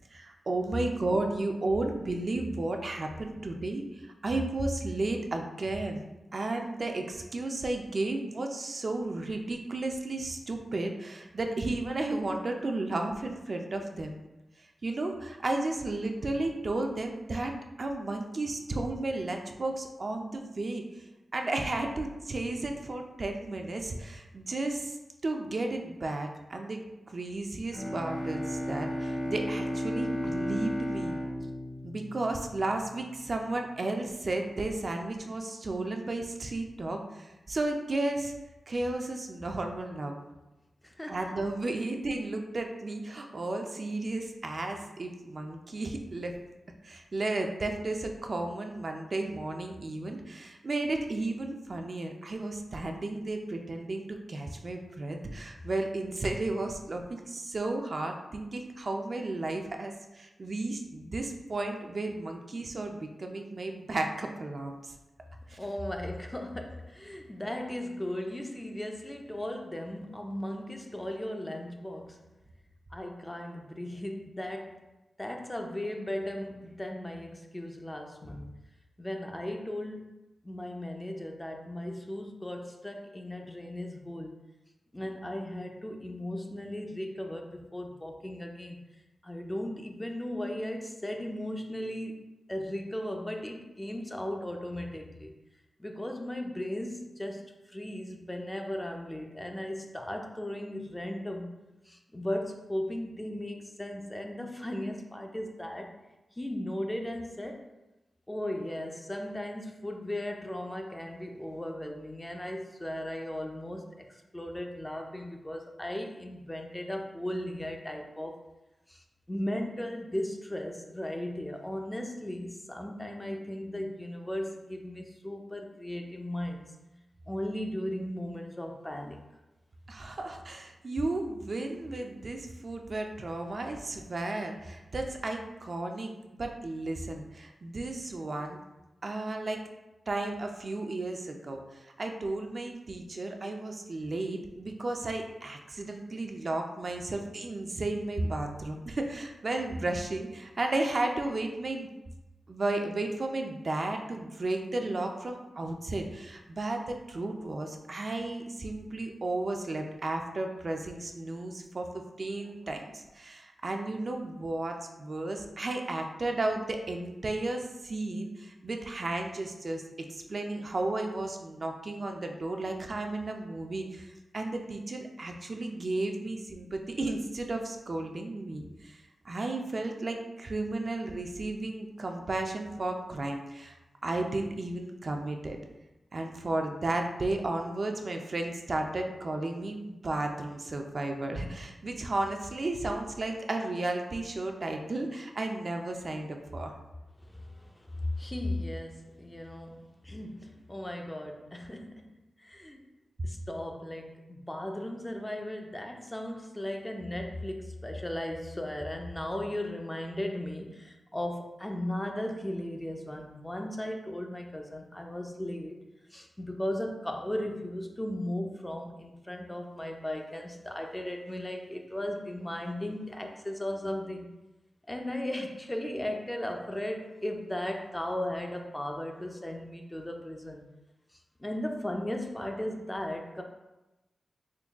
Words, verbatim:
Oh my god, you won't believe what happened today. I was late again, and the excuse I gave was so ridiculously stupid that even I wanted to laugh in front of them. You know, I just literally told them that a monkey stole my lunchbox on the way, and I had to chase it for ten minutes just to get it back. And the craziest part is that they actually believed me because last week someone else said their sandwich was stolen by a street dog. So I guess chaos is normal now. And the way they looked at me, all serious as if monkey left, le- theft is a common Monday morning event, made it even funnier. I was standing there pretending to catch my breath, while inside I was laughing so hard, thinking how my life has reached this point where monkeys are becoming my backup alarms. Oh my god, that is good. You seriously told them a monkey stole your lunchbox. I can't breathe. That that's a way better than my excuse last month when I told my manager that my shoes got stuck in a drainage hole and I had to emotionally recover before walking again. I don't even know why I said emotionally recover, but it comes out automatically because my brains just freeze whenever I'm late and I start throwing random words hoping they make sense. And the funniest part is that he nodded and said, "Oh, yes, sometimes footwear trauma can be overwhelming." And I swear I almost exploded laughing because I invented a whole new type of mental distress right here. Honestly, sometimes I think the universe give me super creative minds only during moments of panic. You win with this footwear trauma, I swear. That's iconic. But listen, this one, uh, like time a few years ago, I told my teacher I was late because I accidentally locked myself inside my bathroom while brushing, and I had to wait my wait, wait for my dad to break the lock from outside. But the truth was, I simply overslept after pressing snooze for fifteen times. And you know what's worse? I acted out the entire scene with hand gestures, explaining how I was knocking on the door like I'm in a movie. And the teacher actually gave me sympathy instead of scolding me. I felt like criminal receiving compassion for crime I didn't even commit it. And for that day onwards, my friends started calling me bathroom survivor, which honestly sounds like a reality show title I never signed up for. Yes, you know, oh my god. Stop, like bathroom survival, that sounds like a Netflix special, I swear. And now you reminded me of another hilarious one. Once I told my cousin I was late because a cow refused to move from in front of my bike and started at me like it was demanding taxes or something. And I actually acted afraid if that cow had a power to send me to the prison. And the funniest part is that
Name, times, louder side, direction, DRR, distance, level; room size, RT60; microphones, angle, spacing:
voice 1, 0.1-6.0 6.3-14.2 14.6-21.0 21.3-25.0 25.2-26.8 27.1-31.2 31.8-38.3 38.7-40.1 41.1-46.3 46.8-64.9 65.5-65.6 129.9-138.6 139.0-139.6 140.1-151.9 152.5-183.8 184.0-185.6 186.1-196.7, right 2 dB, 50° right, 3 dB, 0.4 m, -33 dB
Bowed string instrument, 27.7-32.7, equal, 45° left, 0.8 m, -33 dB
voice 2, 40.8-41.2 65.6-72.2 72.9-74.9 75.2-78.5 79.0-80.1 80.4-84.4 84.9-88.8 89.2-95.4 95.8-101.6 101.9-105.9 106.3-107.7 108.3-118.4 118.9-126.6 127.3-129.2 197.2-202.1 202.4-202.9 203.2-215.8 216.1-224.3 224.9-230.6 231.1-233.4, left 1 dB, 15° left, 3 dB, 0.4 m, -36 dB
3.8 x 2.2 x 3.4 m, 1.0 s
wide cardioid pair, 85°, 0 cm